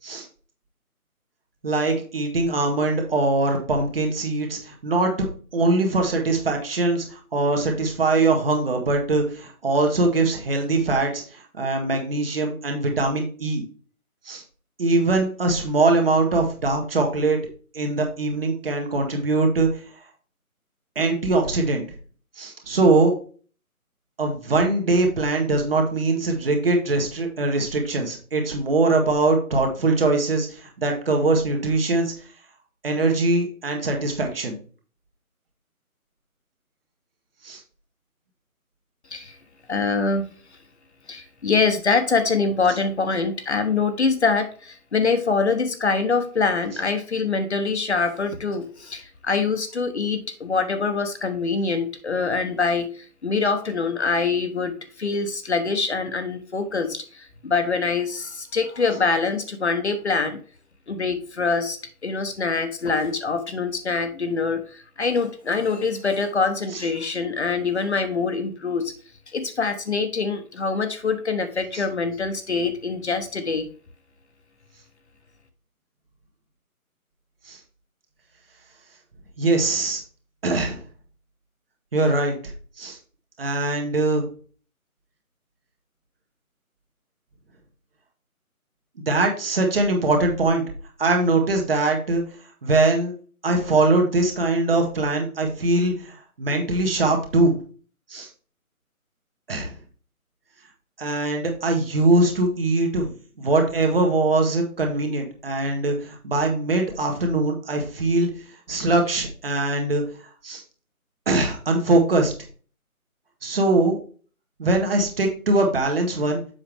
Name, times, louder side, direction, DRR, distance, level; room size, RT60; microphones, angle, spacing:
voice 1, 1.6-5.3 5.5-13.6 14.3-14.4 14.8-17.4 17.7-19.7 21.0-21.8 22.4-23.1 24.2-32.1 32.8-34.6 37.4-37.6 66.7-66.9 71.7-71.8 77.5-77.6 79.4-80.0 80.4-80.8 81.9-82.4 82.8-83.0 83.4-84.3 89.0-90.6 91.0-92.2 92.6-93.1 93.4-97.5 98.1-98.3 99.5-99.7 101.0-108.3 108.7-110.0 110.4-110.6 111.3-112.3 113.4-114.0 114.6-116.4, right 2 dB, 40° right, 2 dB, 1.8 m, -22 dB
voice 2, 39.7-40.2 41.1-52.9 53.2-54.7 55.0-57.0 57.4-60.4 60.9-61.8 62.0-64.6 65.0-68.8 69.3-73.6, left 4 dB, 50° left, 7 dB, 1.0 m, -24 dB
7.4 x 5.8 x 3.4 m, 0.41 s
figure-of-eight pair, 160°, 44 cm